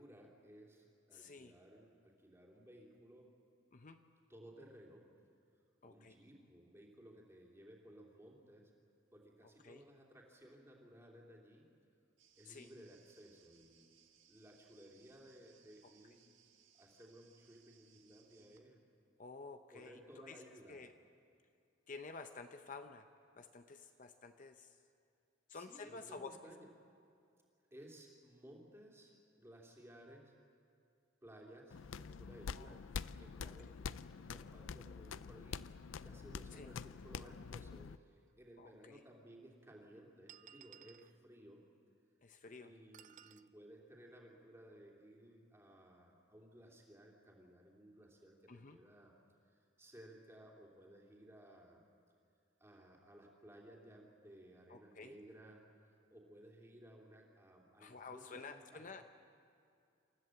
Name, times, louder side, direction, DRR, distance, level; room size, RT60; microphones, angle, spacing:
voice 1, 0.0-3.3 4.3-5.0 5.8-8.7 9.1-11.7 12.4-13.8 14.3-16.3 16.8-18.8 19.7-20.8 25.5-26.7 27.7-30.4 31.2-32.8 33.2-33.7 34.2-41.6 42.6-49.1 49.4-51.8 52.6-59.0, right 1 dB, 15° right, -1 dB, 2.8 m, -59 dB
voice 2, 1.1-1.6 3.7-4.1 5.8-6.1 9.6-9.8 12.4-12.7 15.8-16.2 19.2-20.4 20.7-20.9 21.9-23.1 23.3-24.8 25.5-26.4 32.5-32.8 33.4-33.7 36.5-36.7 38.6-39.0 42.2-42.7 48.5-48.8 54.7-55.2 57.8-59.0, left 4 dB, 40° left, 7 dB, 0.7 m, -52 dB
sound 1, 12.2-18.6, right 8 dB, 85° right, 1.7 m, -69 dB
sound 2, 31.7-38.0, left 6 dB, 90° left, 0.4 m, -46 dB
sound 3, 38.3-38.4 39.3-39.4 40.3-41.1 42.9-43.5, right 10 dB, 40° right, 0.4 m, -58 dB
28.0 x 14.0 x 7.7 m, 2.4 s
head